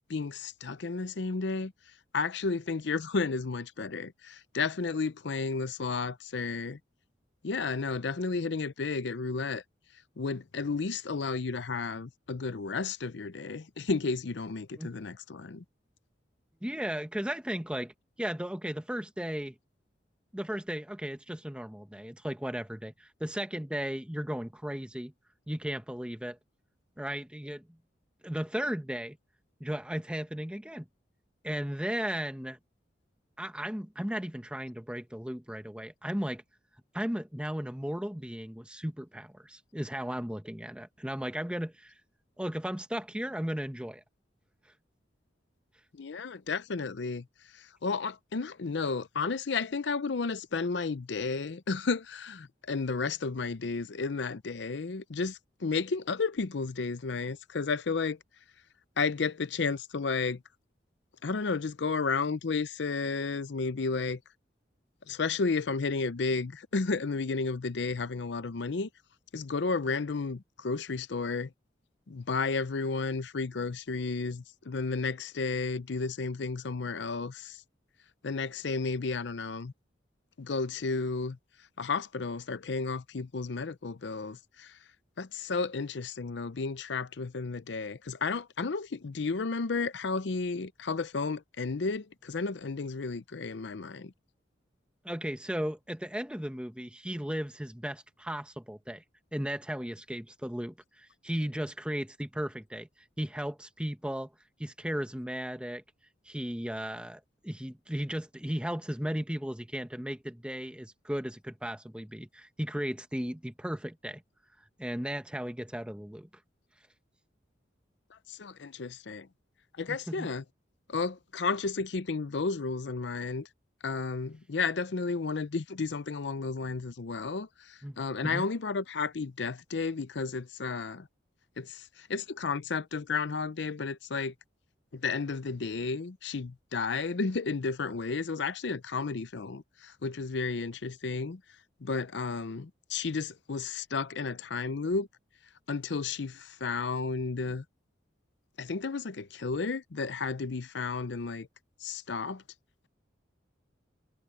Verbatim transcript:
being stuck in the same day, I actually think your plan is much better. Definitely playing the slots or, yeah, no, definitely hitting it big at roulette would at least allow you to have a good rest of your day in case you don't make it to the next one. Yeah, because I think like, yeah, the okay, the first day, the first day, okay, it's just a normal day. It's like whatever day. The second day, you're going crazy. You can't believe it, right? You, the third day, it's happening again, and then I, I'm I'm not even trying to break the loop right away. I'm like, I'm now an immortal being with superpowers, is how I'm looking at it, and I'm like, I'm gonna look if I'm stuck here, I'm gonna enjoy it. Yeah, definitely. Well, on in that note, honestly, I think I would want to spend my day and the rest of my days in that day just making other people's days nice because I feel like I'd get the chance to like, I don't know, just go around places, maybe like, especially if I'm hitting it big in the beginning of the day, having a lot of money, just go to a random grocery store, buy everyone free groceries, then the next day do the same thing somewhere else. The next day, maybe, I don't know, go to a hospital, start paying off people's medical bills. That's so interesting though, being trapped within the day. Because I don't, I don't know if you, do you remember how he, how the film ended? Because I know the ending's really gray in my mind. Okay, so at the end of the movie, he lives his best possible day, and that's how he escapes the loop. He just creates the perfect day. He helps people. He's charismatic. He uh, he he just he helps as many people as he can to make the day as good as it could possibly be. He creates the the perfect day, and that's how he gets out of the loop. That's so interesting. I guess, yeah. Well, consciously keeping those rules in mind. Um, yeah, I definitely want to do, do something along those lines as well. Um, and I Mhm. only brought up Happy Death Day because it's uh it's it's the concept of Groundhog Day, but it's like at the end of the day, she died in different ways. It was actually a comedy film, which was very interesting. But um she just was stuck in a time loop until she found I think there was like a killer that had to be found and like stopped.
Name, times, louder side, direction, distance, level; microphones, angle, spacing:
voice 1, 0.1-6.8 7.4-9.6 10.2-15.6 45.9-47.3 47.5-58.2 59.0-60.4 61.2-64.2 65.1-68.9 69.3-71.5 72.1-77.6 78.2-79.7 80.4-81.4 81.8-84.8 85.2-94.1 118.1-119.3 119.8-120.4 120.9-123.5 123.8-131.1 131.6-134.3 134.9-141.4 141.8-145.1 145.7-147.6 148.6-151.5 151.8-152.4, left 4 dB, 70° left, 0.6 m, -32 dB
voice 2, 16.6-19.5 20.3-25.1 25.5-26.4 27.0-27.7 28.2-29.2 29.6-30.9 31.4-32.6 33.4-36.4 36.9-41.9 42.4-44.0 95.0-99.0 99.3-102.9 103.2-104.3 104.6-105.8 106.3-114.2 114.8-116.3 119.9-120.3 127.8-128.0 128.2-128.4, equal, 5° right, 1.0 m, -35 dB
head